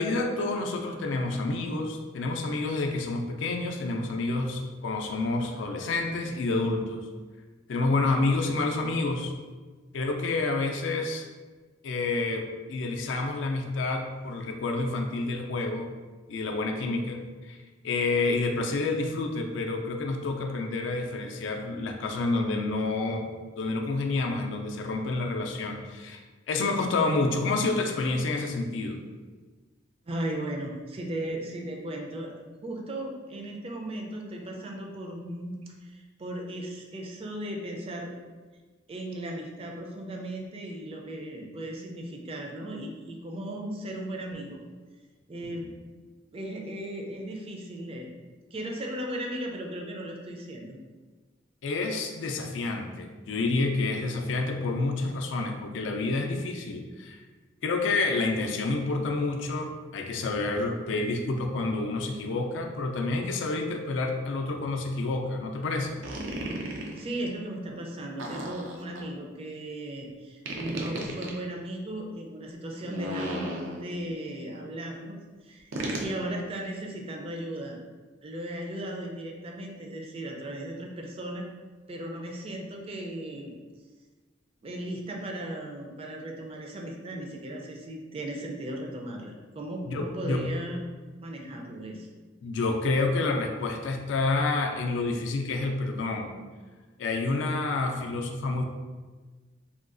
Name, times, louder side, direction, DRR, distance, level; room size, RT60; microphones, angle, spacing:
voice 1, 0.0-7.1 7.7-9.3 9.9-11.2 11.8-15.9 16.3-17.6 17.8-26.2 26.5-29.0 45.4-45.6 51.6-57.2 57.6-66.0 89.9-90.4 92.4-96.3 97.0-98.6, left 3 dB, 70° left, 3 dB, 0.4 m, -29 dB
voice 2, 30.1-32.3 32.6-38.1 38.9-44.6 45.3-45.7 46.3-48.1 48.5-50.8 66.7-75.2 75.4-75.7 76.0-77.8 78.2-81.5 81.9-83.5 84.6-90.8 91.2-92.1, right 1 dB, 30° right, 1 dB, 0.4 m, -36 dB
sound 1, 66.0-67.0 68.2-69.0 70.4-71.3 72.8-74.0 75.7-76.1, right 1 dB, 85° right, 0.5 m, -34 dB
3.6 x 2.3 x 2.5 m, 1.3 s
head